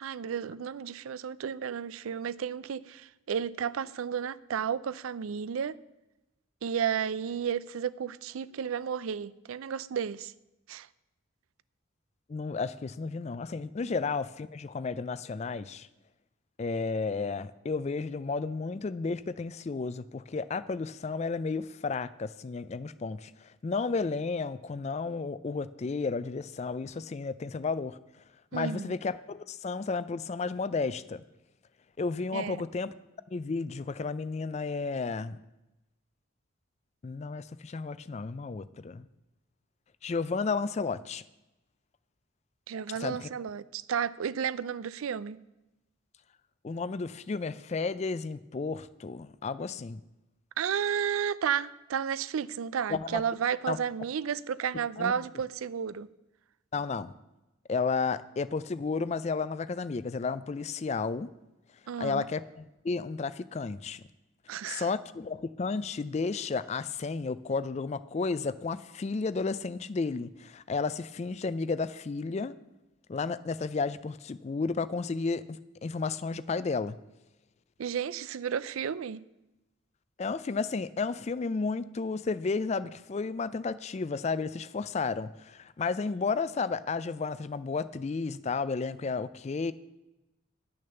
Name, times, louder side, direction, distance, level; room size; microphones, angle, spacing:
voice 1, 0.0-5.8 6.6-10.3 10.7-10.9 28.5-28.9 32.3-32.6 42.7-45.4 50.6-56.1 61.9-62.3 64.5-64.9 77.8-79.2, right 7 dB, 85° right, 0.4 m, -32 dB
voice 2, 12.3-15.9 16.6-28.0 28.5-31.2 32.0-32.9 33.3-35.4 37.0-39.1 40.0-41.2 43.0-43.3 46.6-50.0 52.9-53.2 53.7-53.8 55.0-55.1 56.7-57.1 57.7-61.3 62.0-64.0 64.7-72.5 73.1-77.0 80.2-89.7, left 4 dB, 30° left, 0.3 m, -32 dB
10.5 x 6.5 x 6.8 m
head